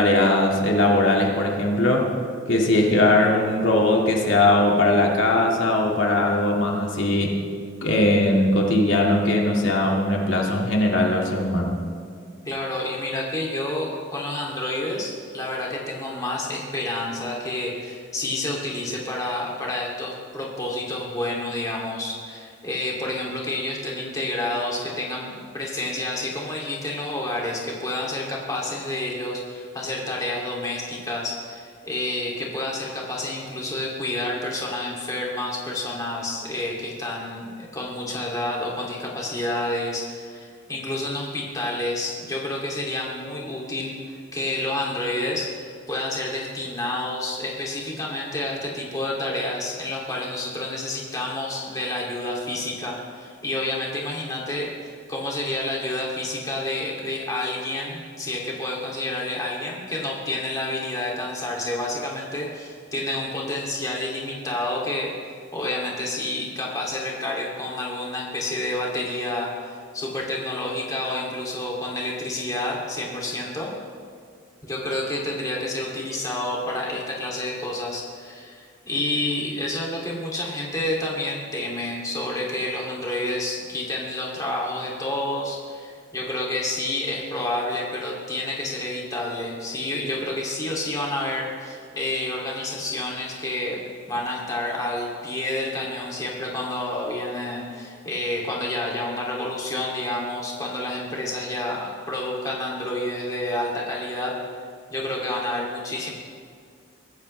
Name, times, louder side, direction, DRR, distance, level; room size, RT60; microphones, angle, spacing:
voice 1, 0.0-2.1 2.5-7.4 7.8-11.8, left 2 dB, 85° left, 0 dB, 2.1 m, -20 dB
voice 2, 12.4-65.1 65.5-73.7 74.6-93.8 94.1-104.4 104.9-106.1, left 1 dB, 20° left, -3 dB, 2.6 m, -29 dB
23.5 x 14.5 x 3.3 m, 2.3 s
head